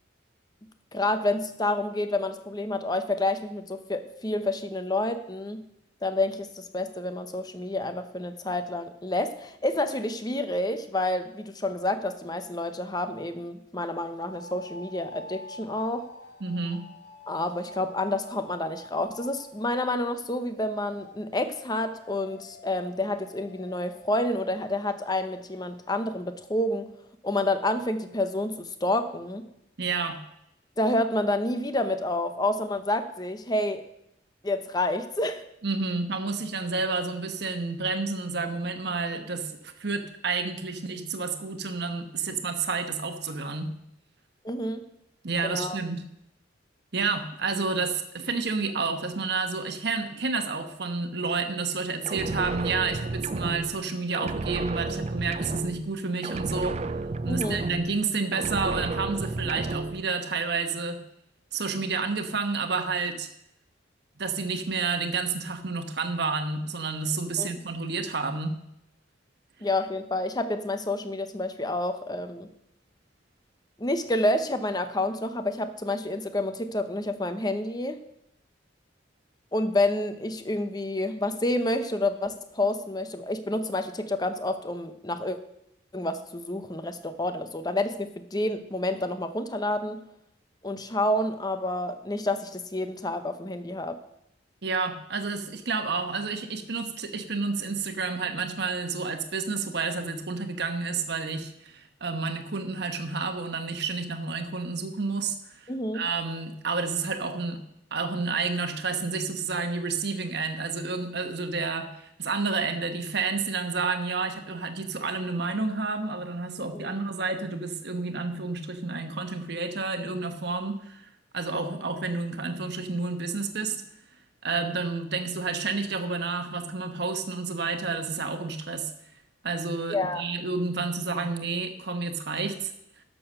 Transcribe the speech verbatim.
Grad wenn's darum geht, wenn man das Problem hat: „Oh, ich vergleiche mich mit so vi vielen verschiedenen Leuten“, dann denke ich, ist das Beste, wenn man Social Media einfach für 'ne Zeit lang lässt. Ist natürlich schwierig, weil, wie du schon gesagt hast, die meisten Leute haben eben meiner Meinung nach 'ne Social Media Addiction auch. Mhm. Aber ich glaube, anders kommt man da nicht raus. Das ist meiner Meinung nach so, wie wenn man 'n Ex hat und, ähm, der hat jetzt irgendwie 'ne neue Freundin oder ha der hat einen mit jemand anderem betrogen und man dann anfängt, die Person zu stalken. Ja. Da hört man dann nie wieder mit auf, außer man sagt sich: „Hey, jetzt reicht's.“ Mhm. Man muss sich dann selber so 'n bisschen bremsen und sagen: „Moment mal, das führt eigentlich nicht zu was Gutem, dann ist jetzt mal Zeit, das aufzuhören.“ Mhm. Ja, das Genau. stimmt. Ja, also das finde ich irgendwie auch, dass man da so ich kenn kenne das auch von Leuten, dass Leute erzählt haben: „Ja, ich habe jetzt mal Social Media aufgegeben, weil ich habe gemerkt, das ist nicht gut für mich und so.“ Und es dann Mhm. dann ging's denen besser, aber dann haben sie vielleicht auch wieder teilweise Social Media angefangen, aber halt, dass sie nicht mehr den ganzen Tag nur noch dran waren, sondern das so 'n bisschen Mhm. kontrolliert haben. Ja, auf jeden Fall. Ich habe jetzt mein Social Media zum Beispiel auch, ähm nicht gelöscht, ich habe meine Accounts noch, aber ich habe zum Beispiel Instagram und TikTok nicht auf meinem Handy. Und wenn ich irgendwie was sehen möchte oder was posten möchte ich benutze zum Beispiel TikTok ganz oft, um nach irgendwas zu suchen, Restaurant oder so. Dann werde ich's mir für den Moment dann noch mal runterladen und schauen, aber nicht, dass ich das jeden Tag auf'm Handy habe. Ja, also das ich glaube auch. Also ich ich benutze ich benutze Instagram halt manchmal so als Business, wobei das halt jetzt runtergegangen ist, weil ich, äh, meine Kunden halt schon habe und dann nicht ständig nach neuen Kunden suchen muss. Mhm. Ähm, aber das ist halt auch 'n auch 'n eigener Stress in sich sozusagen die Receiving End, also irgend also der das andere Ende, die Fans, die dann sagen: „Ja, ich habe halt die zu allem 'ne Meinung haben“, aber dann hast du auch die andere Seite, du bist irgendwie in Anführungsstrichen ein Content Creator in irgend 'ner Form, also auch auch wenn du in Anführungsstrichen nur im Business bist. Ähm, dann denkst du halt ständig darüber nach: „Was kann man posten“ und so weiter. Das ist ja auch 'n Stress. Also, Ja. die irgendwann zu sagen: „Ne, komm, jetzt reicht's.“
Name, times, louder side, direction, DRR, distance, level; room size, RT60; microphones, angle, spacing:
voice 1, 0.9-5.6 6.0-16.1 17.3-26.9 27.2-29.5 30.8-33.8 34.4-35.4 44.4-44.8 45.4-45.8 57.3-57.6 67.4-67.5 69.6-72.5 73.8-78.0 79.5-85.4 85.9-90.0 90.6-94.0 105.7-106.0 116.6-116.9 129.9-130.2, left 1 dB, 20° left, 10 dB, 0.8 m, -29 dB
sound 1, 14.3-20.1 20.4-26.4, left 2 dB, 55° left, 2.3 m, -48 dB
voice 2, 16.4-16.8 29.8-30.2 35.6-43.7 45.2-46.0 46.9-56.9 57.2-61.0 61.5-63.3 64.2-68.6 94.6-107.6 107.9-121.0 121.3-123.8 124.4-128.9 129.4-132.7, right 4 dB, 60° right, 7 dB, 1.1 m, -30 dB
sound 2, 52.0-53.9 54.1-56.0 56.2-58.1 58.3-60.0, right 3 dB, 35° right, 0.4 m, -32 dB
11.5 x 6.8 x 6.6 m, 0.80 s
head